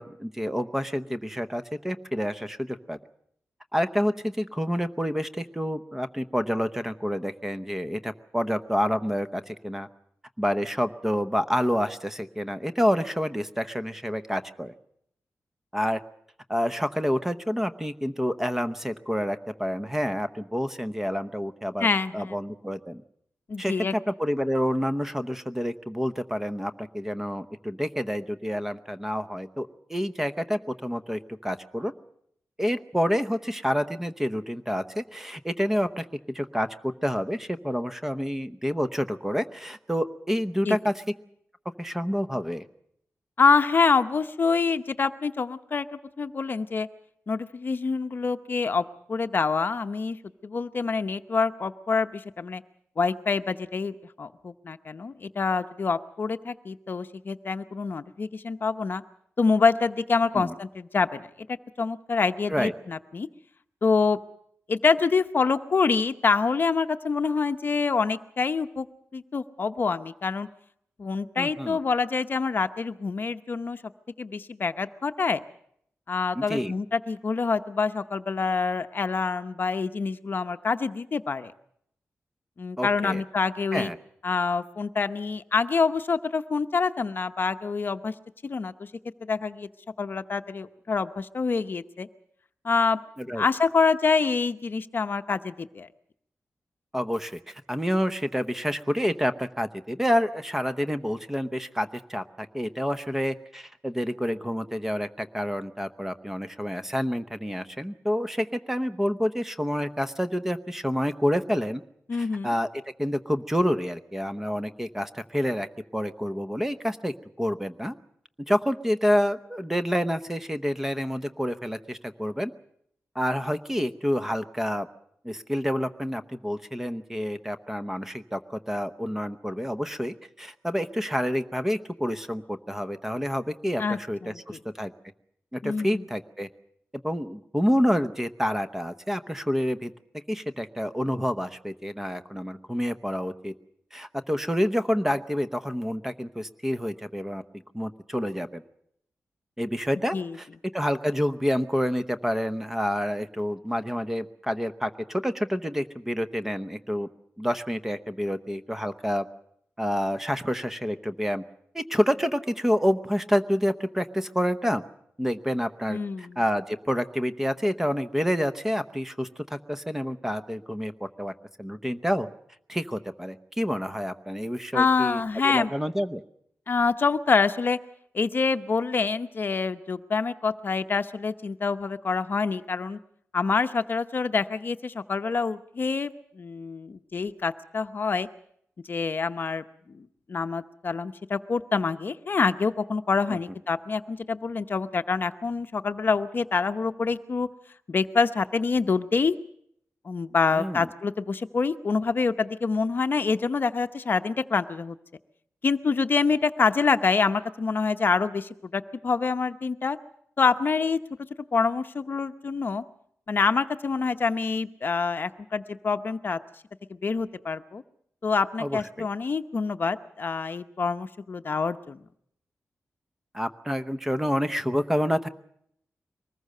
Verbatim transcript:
যে অভ্যাসের যে বিষয়টা আছে এটা ফিরে আসার সুযোগ পাবে। আরেকটা হচ্ছে যে ঘুমানোর পরিবেশটা একটু আপনি পর্যালোচনা করে দেখেন যে এটা পর্যাপ্ত আরামদায়ক আছে কিনা, বাইরে শব্দ বা আলো আসতেছে কিনা। এটা অনেক সময় ডিস্ট্রাকশন হিসেবে কাজ করে। আর আ সকালে ওঠার জন্য আপনি কিন্তু অ্যালার্ম সেট করে রাখতে পারেন। হ্যাঁ, আপনি বলছেন যে অ্যালার্মটা উঠে আবার হ্যাঁ, আ হ্যাঁ। বন্ধ করে দেন। জি, সেক্ষেত্রে আপনার একদম। পরিবারের অন্যান্য সদস্যদের একটু বলতে পারেন আপনাকে যেন একটু ডেকে দেয় যদি অ্যালার্মটা নাও হয়। তো এই জায়গাটায় প্রথমত একটু কাজ করুন। এরপরে হচ্ছে সারাদিনের যে রুটিনটা আছে, এটা নিয়েও আপনাকে কিছু কাজ করতে হবে। সে পরামর্শ আমি দেব ছোট করে। তো এই দুই জি, টা জি। কাজ কি আপনার পক্ষে সম্ভব হবে? আ হ্যাঁ, অবশ্যই যেটা আপনি চমৎকার একটা প্রথম এ বললেন যে, নোটিফিকেশন গুলোকে অফ করে দেওয়া। আমি সত্যি বলতে মানে নেটওয়ার্ক অফ করার বিষয়টা মানে ওয়াইফাই বা যেটাই হ হোক না কেন, এটা যদি অফ করে থাকি তো সেক্ষেত্রে আমি কোন নোটিফিকেশন পাবো না। তো মোবাইলটার দিকে আমার হুম, কনসেনট্রেট যাবে না। এটা একটা চমৎকার আইডিয়া রাইট। দিয়েছেন আপনি। তো এটা যদি ফলো করি তাহলে আমার কাছে মনে হয় যে অনেকটাই উপকৃত হব আমি। কারণ হুম, ফোনটাই তো হুম। বলা যায় যে আমার রাতের ঘুমের জন্য সবথেকে বেশি ব্যাঘাত ঘটায়। আ তবে জি। ঘুমটা ঠিক হলে হয়তোবা সকালবেলার অ্যালার্ম বা এই জিনিসগুলো আমার কাজে দিতে পারে। উম কারণ ওকে। আমি তো আগে ওই হ্যাঁ, আ ফোনটা নিয়ে আগে অবশ্য অতটা ফোন চালাতাম না বা আগে ওই অভ্যাসটা ছিল না। তো সেক্ষেত্রে দেখা গিয়েছে সকালবেলা তাড়াতাড়ি ওঠার অভ্যাসটাও হয়ে গিয়েছে। আ রাইট। আশা করা যায় এই জিনিসটা আমার কাজে দেবে আরকি। অবশ্যই। আমিও সেটা বিশ্বাস করি এটা আপনার কাজে দেবে। আর সারাদিনে বলছিলেন বেশ কাজের চাপ থাকে। এটাও আসলে দেরি করে ঘুমোতে যাওয়ার একটা কারণ। তারপর আপনি অনেক সময় অ্যাসাইনমেন্টটা নিয়ে আসেন। তো সেক্ষেত্রে আমি বলব যে সময়ের কাজটা যদি আপনি সময়ে করে ফেলেন, হুম, হুম। আ এটা কিন্তু খুব জরুরি আরকি। আমরা অনেকেই কাজটা ফেলে রাখি পরে করব বলে। এই কাজটা একটু করবেন না। যখন যেটা ডেডলাইন আছে সেই ডেডলাইনের মধ্যে করে ফেলার চেষ্টা করবেন। আর হয় কি একটু হালকা স্কিল ডেভেলপমেন্ট আপনি বলছিলেন যে এটা আপনার মানসিক দক্ষতা উন্নয়ন করবে অবশ্যই। তবে একটু শারীরিকভাবে একটু পরিশ্রম করতে হবে। তাহলে হবে কি আপনার আচ্ছা, শরীরটা জি। সুস্থ থাকবে। একটা হুম, ফিট হুম। থাকবে এবং ঘুমানোর যে তাড়াটা আছে আপনার শরীরের ভিতর থেকেই সেটা একটা অনুভব আসবে যে না এখন আমার ঘুমিয়ে পড়া উচিত। আ তো শরীর যখন ডাক দিবে তখন মনটা কিন্তু স্থির হয়ে যাবে এবং আপনি ঘুমোতে চলে যাবেন। এই বিষয়টা জি, জি। একটু হালকা যোগ ব্যায়াম করে নিতে পারেন। আর একটু মাঝে, মাঝে কাজের ফাঁকে ছোট, ছোট যদি একটু বিরতি নেন, একটু দশ মিনিটের একটা বিরতি, একটু হালকা আ শ্বাস-প্রশ্বাসের একটু ব্যায়াম। এই ছোট, ছোট কিছু অভ্যাসটা যদি আপনি প্র্যাকটিস করেন না, দেখবেন আপনার হুম। আ যে প্রোডাক্টিভিটি আছে এটা অনেক বেড়ে যাচ্ছে। আপনি সুস্থ থাকতেছেন এবং তাড়াতাড়ি ঘুমিয়ে পড়তে পারতেছেন। রুটিনটাও ঠিক হতে পারে। কি মনে হয় আপনার? এই আ বিষয়ে কি কাজে হ্যাঁ। লাগানো যাবে? আ চমৎকার! আসলে এই যে বললেন যে যোগব্যায়ামের কথা, এটা আসলে চিন্তা ওভাবে করা হয়নি। কারণ আমার সচরাচর দেখা গিয়েছে সকালবেলা উঠে উম যেই কাজটা হয় যে আমার উম নামাজ কালাম সেটা করতাম আগে। হ্যাঁ, আগেও কখনো করা হুম, হয়নি। হুম। কিন্তু আপনি এখন যেটা বললেন চমৎকার। কারণ এখন সকালবেলা উঠে তাড়াহুড়ো করে একটু ব্রেকফাস্ট হাতে নিয়ে দৌড় দেই উম বা হুম, কাজগুলোতে বসে পড়ি। কোনোভাবেই ওটার দিকে মন হয় না। এজন্য দেখা যাচ্ছে সারাদিনটা ক্লান্ত যে হচ্ছে। কিন্তু যদি আমি এটা কাজে লাগাই, আমার কাছে মনে হয় যে আরো বেশি প্রোডাক্টিভ হবে আমার দিনটা। তো আপনার এই ছোট, ছোট পরামর্শগুলোর জন্য মানে আমার কাছে মনে হয় যে আমি এই আ এখনকার যে প্রবলেমটা আছে সেটা থেকে বের হতে পারবো। তো আপনাকে আসলে অবশ্যই। অনেক ধন্যবাদ আ এই পরামর্শগুলো দেওয়ার জন্য। আপনার জন্য অনেক শুভকামনা থা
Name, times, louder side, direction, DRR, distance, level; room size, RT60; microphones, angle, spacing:
voice 1, 0.0-3.0 3.7-9.9 10.4-14.7 15.7-16.0 16.5-21.9 22.1-23.0 23.6-31.9 32.6-36.1 36.3-36.7 37.0-41.0 41.8-42.6 60.3-60.5 62.5-62.7 71.4-71.8 76.3-76.7 82.8-83.2 83.7-84.0 93.2-93.5 96.9-111.8 112.2-112.7 113.0-115.7 115.9-117.9 118.5-122.5 123.1-124.9 125.2-134.9 135.5-136.5 137.0-143.5 143.9-147.4 147.7-148.6 149.6-150.5 150.7-157.1 157.4-159.3 159.8-161.4 161.7-164.8 165.2-171.3 171.6-172.3 172.7-176.2 193.3-193.4 200.5-200.9 218.6-219.1 223.3-225.3, equal, 5° right, 10 dB, 0.9 m, -28 dB
voice 2, 21.8-22.4 23.5-23.9 40.6-40.8 43.4-46.9 47.3-52.6 53.0-59.0 59.4-63.3 63.8-64.2 64.7-68.9 69.1-70.5 71.0-73.8 74.2-75.4 76.1-81.5 82.6-83.9 84.2-88.1 88.4-88.9 89.2-89.7 90.0-92.1 92.6-93.0 93.3-95.9 112.1-112.5 133.8-134.6 135.6-136.0 150.1-150.4 165.9-166.4 174.7-175.7 176.7-177.8 178.1-183.0 183.3-188.3 188.9-197.5 197.9-199.4 200.0-205.0 205.6-210.0 210.4-211.0 211.5-212.8 213.3-216.4 216.9-217.8 218.2-222.0, left 4 dB, 45° left, 9 dB, 0.8 m, -26 dB
23.5 x 20.0 x 6.6 m, 0.70 s
wide cardioid pair, 150°, 5 cm